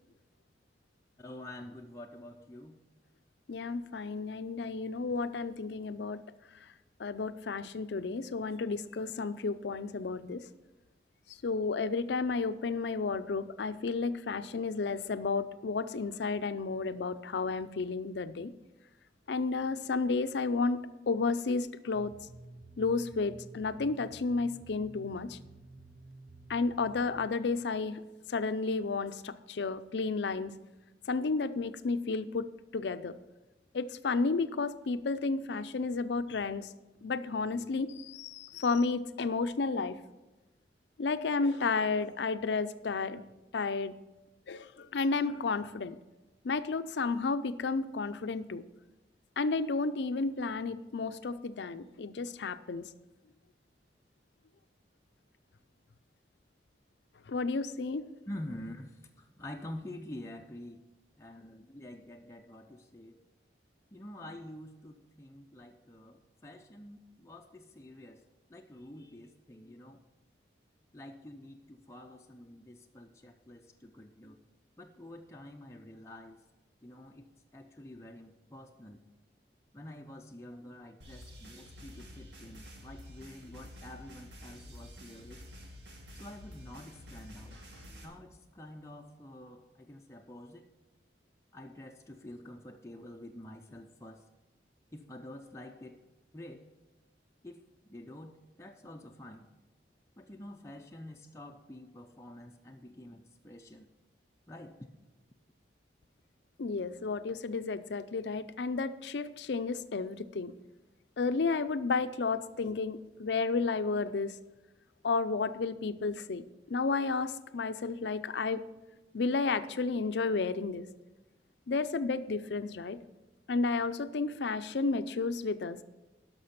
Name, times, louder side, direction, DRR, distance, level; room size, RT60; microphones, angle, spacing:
voice 1, 1.2-2.8 58.3-60.9 61.2-63.2 63.9-68.2 68.5-70.0 70.9-74.4 74.8-76.4 76.8-79.0 79.7-85.4 86.1-87.6 88.0-90.7 91.5-94.2 94.9-96.0 96.3-96.6 97.4-99.5 100.2-103.9 104.5-104.9, left 1 dB, 15° left, 1 dB, 0.5 m, -48 dB
voice 2, 3.5-6.2 7.0-10.4 11.4-18.5 19.3-22.1 22.8-25.4 26.5-28.0 28.3-30.5 31.1-33.1 33.7-36.7 37.0-40.0 41.0-43.2 43.5-43.9 44.5-45.9 46.4-48.6 49.4-52.9 57.3-58.1 106.6-110.5 111.2-114.4 115.0-118.6 119.1-120.9 121.7-123.0 123.5-125.8, left 4 dB, 75° left, 12 dB, 0.5 m, -32 dB
sound 1, 21.9-27.3, right 2 dB, 40° right, 0.7 m, -52 dB
sound 2, 81.0-88.0, equal, 85° right, 1.9 m, -50 dB
11.5 x 6.1 x 5.8 m, 1.1 s
head